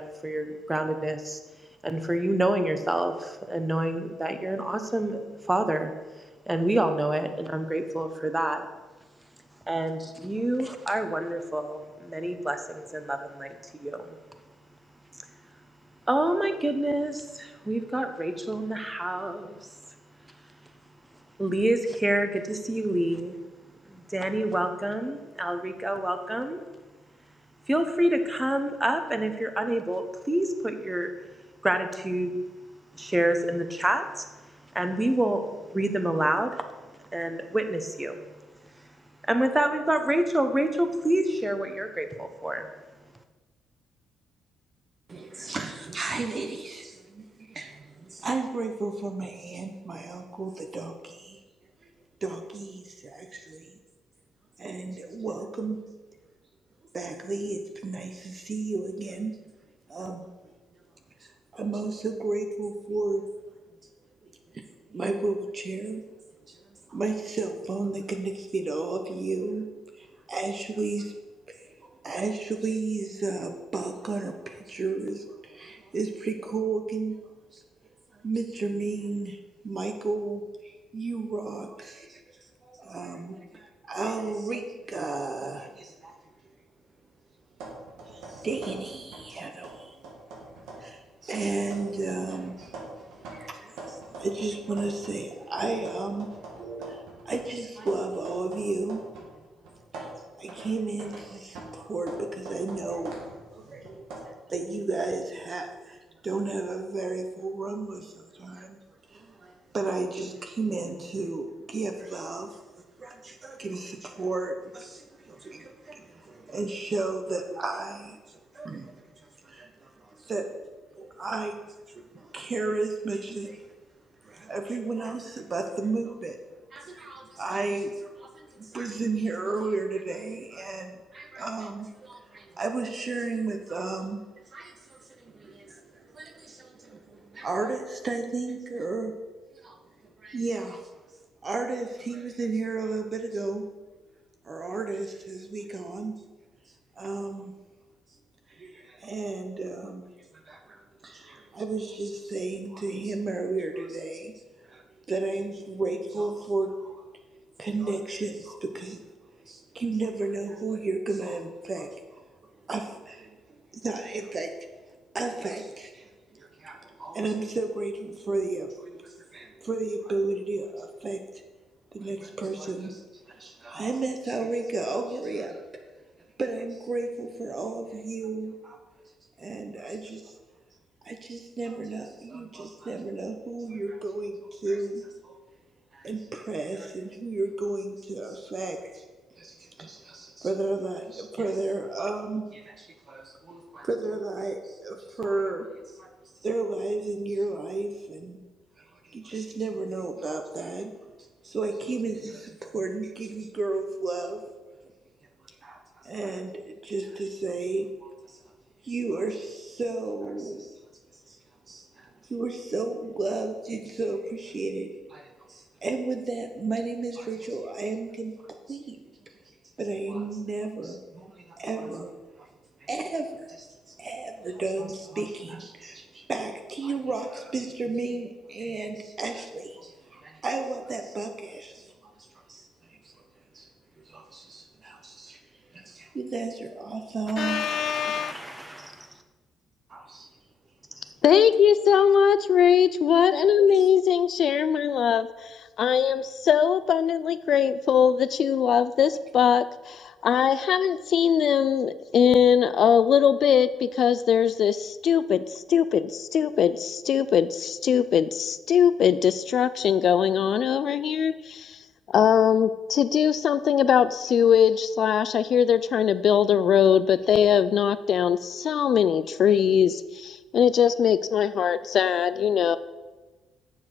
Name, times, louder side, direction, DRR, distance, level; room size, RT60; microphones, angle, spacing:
voice 1, 0.0-1.4 1.8-5.2 5.5-5.9 6.5-8.7 9.7-14.2 16.1-19.6 21.4-23.4 23.9-26.6 27.7-31.1 31.6-32.4 32.9-34.3 34.7-36.6 37.1-38.3 39.3-42.7 237.4-239.1, right 1 dB, 15° right, 7 dB, 1.2 m, -28 dB
voice 2, 45.1-51.4 51.8-51.9 52.2-53.8 54.6-55.8 56.9-59.3 59.9-60.3 61.2-63.2 64.2-64.6 64.9-66.0 66.5-69.6 69.9-71.2 71.5-77.2 77.5-77.6 78.1-79.4 79.6-86.2 88.1-90.1 90.8-96.3 96.6-99.5 99.9-103.2 103.5-108.8 109.1-120.6 121.0-121.6 121.9-123.7 124.2-134.2 134.5-139.1 139.5-140.9 141.4-143.6 144.4-146.1 147.0-147.5 148.5-150.1 150.4-157.1 157.6-162.2 162.7-163.4 163.7-164.7 165.1-171.4 171.9-175.8 176.4-178.8 179.4-180.3 181.0-185.4 185.9-189.0 189.4-196.1 196.4-198.4 199.0-200.9 201.4-204.4 205.6-208.4 208.8-210.7 211.3-211.4 211.7-219.0 219.3-219.4 219.8-222.1 222.4-222.5 222.8-233.1 233.5-233.7 234.0-235.4 235.7-237.6 237.9-238.3 239.9-240.3 243.7-243.8, right 3 dB, 40° right, 5 dB, 1.1 m, -33 dB
Before centrifuging, 87.5-89.3 89.6-91.0 91.4-95.2 95.6-99.4 99.7-104.3, right 2 dB, 90° right, 2.1 m, -43 dB
voice 3, 237.4-238.4 241.2-245.3 245.8-261.8 262.1-272.8, left 8 dB, 65° left, 15 dB, 0.4 m, -21 dB
7.3 x 7.1 x 6.2 m, 1.2 s
cardioid pair, 80°, 0 cm